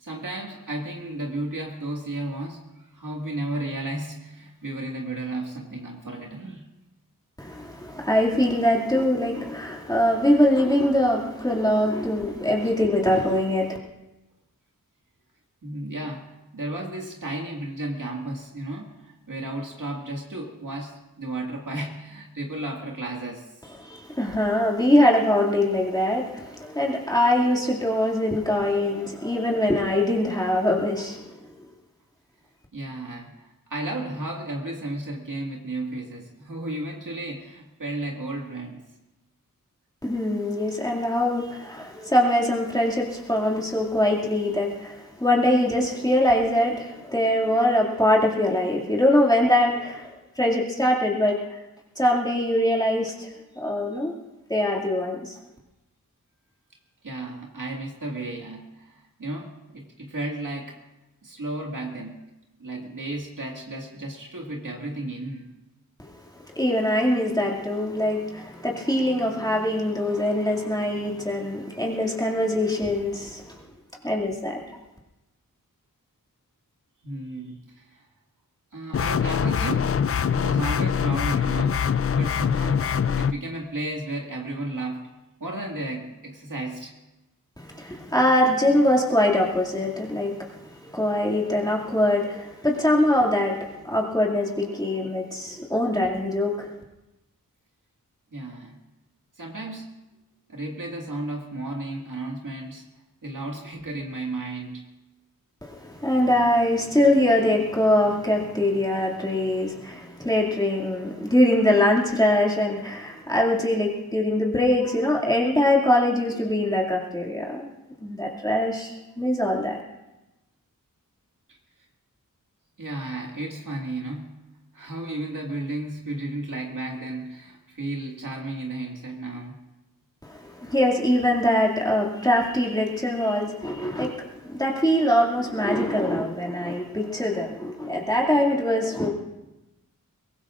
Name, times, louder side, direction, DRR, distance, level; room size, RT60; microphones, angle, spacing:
voice 1, 0.0-6.7 15.6-23.5 32.7-38.8 57.0-60.8 61.2-62.2 62.6-65.5 77.0-78.1 78.7-79.9 80.3-85.0 85.4-86.9 98.3-98.8 99.4-99.9 100.5-102.8 103.2-104.8 121.5-121.6 122.8-124.4 124.7-129.6, right 2 dB, 65° right, -1 dB, 2.0 m, -33 dB
voice 2, 7.4-13.8 23.8-31.7 40.0-50.1 50.4-51.6 52.0-54.1 54.5-55.4 66.0-66.1 66.5-73.6 74.0-74.8 87.6-96.7 105.6-117.7 118.0-119.8 130.2-139.1, left 1 dB, 10° left, -3 dB, 2.3 m, -23 dB
sound 1, 78.9-83.3, left 7 dB, 45° left, 0.4 m, -23 dB
23.0 x 18.5 x 2.5 m, 1.0 s
wide cardioid pair, 70°, 34 cm